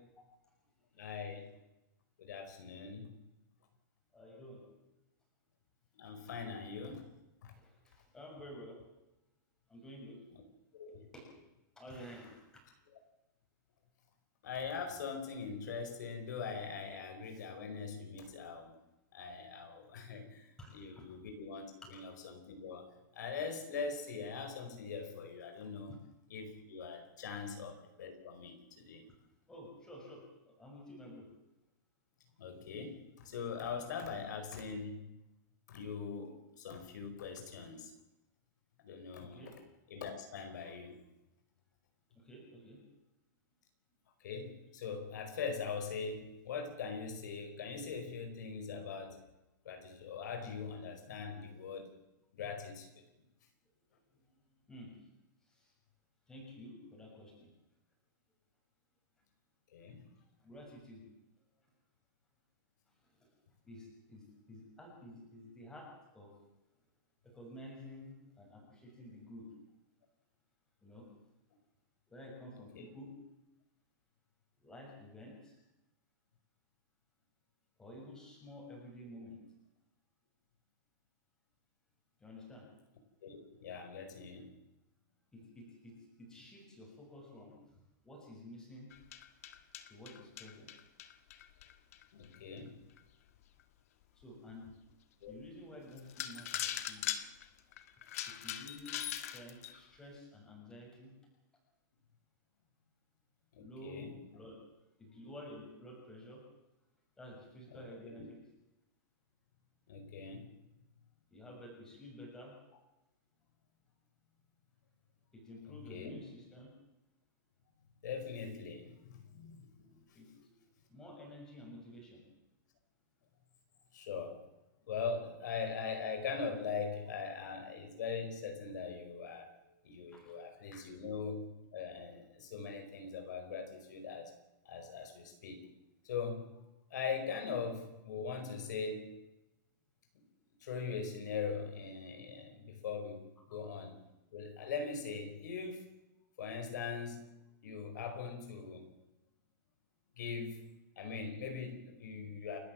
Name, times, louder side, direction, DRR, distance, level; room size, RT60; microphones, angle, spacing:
voice 1, 1.0-1.5 2.2-3.2 6.0-7.0 7.4-7.5 10.3-10.4 10.7-11.1 14.4-18.7 19.1-22.9 23.1-26.0 26.3-29.0 32.4-35.1 35.7-37.9 38.8-39.4 39.9-41.0 44.2-49.2 49.6-51.9 52.3-52.9 59.7-60.1 72.8-72.9 83.2-84.5 92.1-92.8 95.2-95.3 103.5-104.1 107.7-108.3 109.9-110.5 115.9-116.2 118.0-119.9 123.9-124.4 124.8-129.5 129.8-131.4 131.7-134.3 134.6-135.6 136.0-136.6 136.9-139.1 140.6-143.2 143.5-144.0 144.3-145.9 146.4-147.2 147.6-148.8 150.2-150.7 151.0-152.6, left 5 dB, 65° left, 5 dB, 4.8 m, -41 dB
voice 2, 4.1-4.6 7.5-8.8 9.7-10.2 11.1-11.4 11.8-12.4 20.6-21.1 27.4-27.5 29.5-31.3 39.2-39.5 42.1-42.8 54.1-54.2 54.7-54.9 55.4-55.7 56.3-57.5 60.4-61.0 63.2-63.3 63.6-66.3 67.2-69.5 70.8-71.1 72.1-73.1 74.6-75.6 77.8-79.4 82.2-82.7 85.3-88.9 89.9-90.7 94.2-94.7 95.3-97.2 98.2-101.1 103.6-104.6 105.0-106.4 107.2-108.4 111.3-112.5 115.3-116.7 120.1-120.3 120.9-122.2 130.1-130.3 143.5-143.6, left 1 dB, 5° left, -1 dB, 6.3 m, -51 dB
sound 1, 88.9-92.4 93.0-93.1 93.6-93.7 94.2-94.3 95.5-95.6 96.0-99.8, left 11 dB, 50° left, 1.6 m, -41 dB
29.5 x 13.5 x 7.5 m, 0.94 s
supercardioid pair, 175°, 10 cm